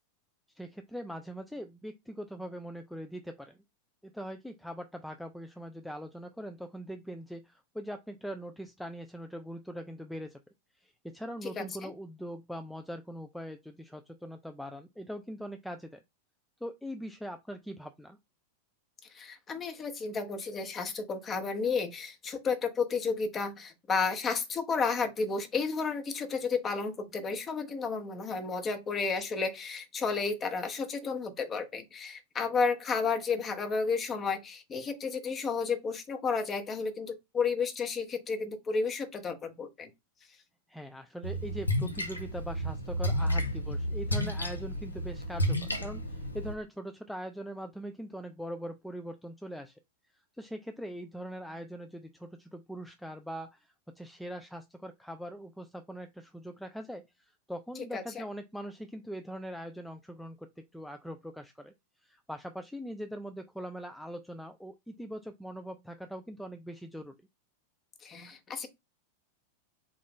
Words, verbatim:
সেক্ষেত্রে মাঝে মাঝে ব্যক্তিগতভাবে মনে করে দিতে পারেন। এতে হয় কি, খাবারটা ভাগাভাগির সময় যদি আলোচনা করেন তখন দেখবেন যে ওই যে আপনি একটা নোটিশ টানিয়েছেন ওইটার গুরুত্বটা কিন্তু বেড়ে যাবে। এছাড়াও ঠিক নতুন আছে। কোনো উদ্যোগ বা মজার কোনো উপায়ে যদি সচেতনতা বাড়ান, এটাও কিন্তু অনেক কাজে দেয়। তো এই বিষয়ে আপনার কি ভাবনা? আমি আসলে চিন্তা করছি যে স্বাস্থ্যকর খাবার নিয়ে ছোট্ট একটা প্রতিযোগিতা বা স্বাস্থ্যকর আহার দিবস এই ধরনের কিছুতে যদি পালন করতে পারি, সবাই কিন্তু আমার মনে হয় মজা করে আসলে চলেই তারা সচেতন হতে পারবে। আবার খাবার যে ভাগাভাগির সময় এক্ষেত্রে যদি সহজে প্রশ্ন করা যায় তাহলে কিন্তু পরিবেশটা সেক্ষেত্রে কিন্তু পরিবেশও একটা দরকার পড়বে। হ্যাঁ, আসলে এই যে প্রতিযোগিতা বা স্বাস্থ্যকর আহার দিবস এই ধরনের আয়োজন কিন্তু বেশ কার্যকর। কারণ এ ধরনের ছোট, ছোট আয়োজনের মাধ্যমে কিন্তু অনেক বড়, বড় পরিবর্তন চলে আসে। তো সেক্ষেত্রে এই ধরনের আয়োজনে যদি ছোট, ছোট পুরস্কার বা হচ্ছে সেরা স্বাস্থ্যকর খাবার উপস্থাপনের একটা সুযোগ রাখা যায়, তখন ঠিক দেখা আছে। যায় অনেক মানুষই কিন্তু এ ধরনের আয়োজনে অংশগ্রহণ করতে একটু আগ্রহ প্রকাশ করে। পাশাপাশি নিজেদের মধ্যে খোলামেলা আলোচনা ও ইতিবাচক মনোভাব থাকাটাও কিন্তু অনেক বেশি জরুরি। আচ্ছা,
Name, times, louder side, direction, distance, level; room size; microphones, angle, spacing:
voice 1, 0.6-3.6 4.0-10.4 10.8-16.0 16.6-18.2 40.7-49.8 50.4-61.7 62.0-67.2, equal, ahead, 0.3 m, -42 dB
voice 2, 11.4-11.9 19.1-39.9 57.9-58.2 68.0-68.7, left 5 dB, 25° left, 0.9 m, -32 dB
Splash splatter, 41.2-46.5, equal, 80° left, 0.7 m, -32 dB
3.7 x 2.4 x 3.6 m
figure-of-eight pair, 90°, 0 cm